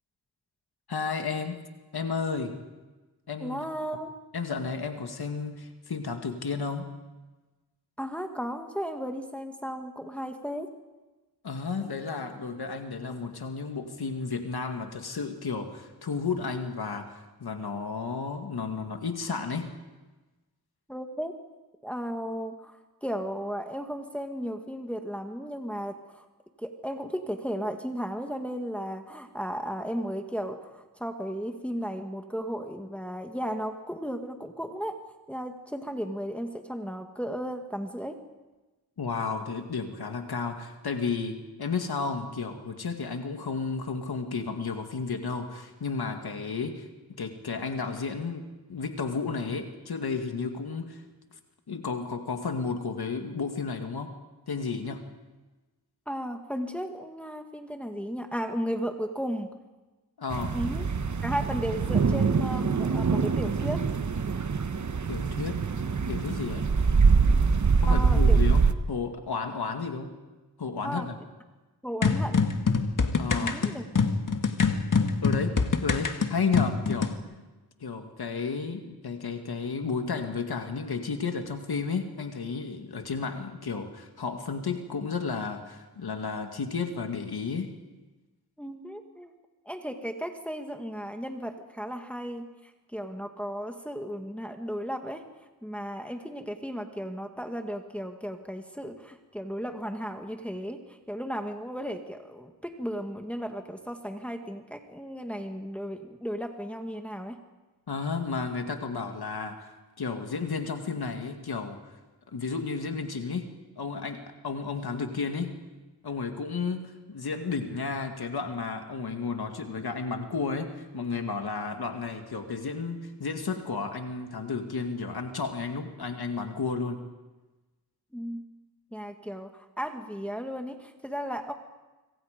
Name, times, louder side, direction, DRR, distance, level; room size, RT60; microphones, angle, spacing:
voice 1, 0.9-1.6 1.9-2.6 3.3-3.6 4.3-6.8 11.4-19.7 39.0-46.9 47.2-51.0 51.7-54.1 54.5-55.0 60.2-60.5 65.1-65.7 66.0-66.7 67.8-70.1 70.6-71.2 73.2-73.6 75.2-77.1 77.8-87.7 107.9-109.7 110.0-111.9 112.3-113.5 113.8-115.5 116.0-127.0, left 4 dB, 75° left, 5 dB, 2.1 m, -32 dB
voice 2, 3.4-4.2 8.0-10.7 20.9-21.3 21.8-26.3 26.6-35.0 35.3-38.2 56.1-59.5 60.5-60.9 61.2-63.9 67.8-68.4 70.8-71.1 71.8-72.5 73.4-73.9 88.6-89.3 89.7-95.3 95.6-107.4 128.1-128.4 128.9-131.5, equal, 5° left, 4 dB, 1.9 m, -35 dB
sound 1, 60.3-68.7, right 5 dB, 50° right, 1.2 m, -24 dB
sound 2, 72.0-77.2, left 5 dB, 55° left, 1.9 m, -25 dB
26.0 x 25.0 x 5.2 m, 1.2 s
wide cardioid pair, 85°, 38 cm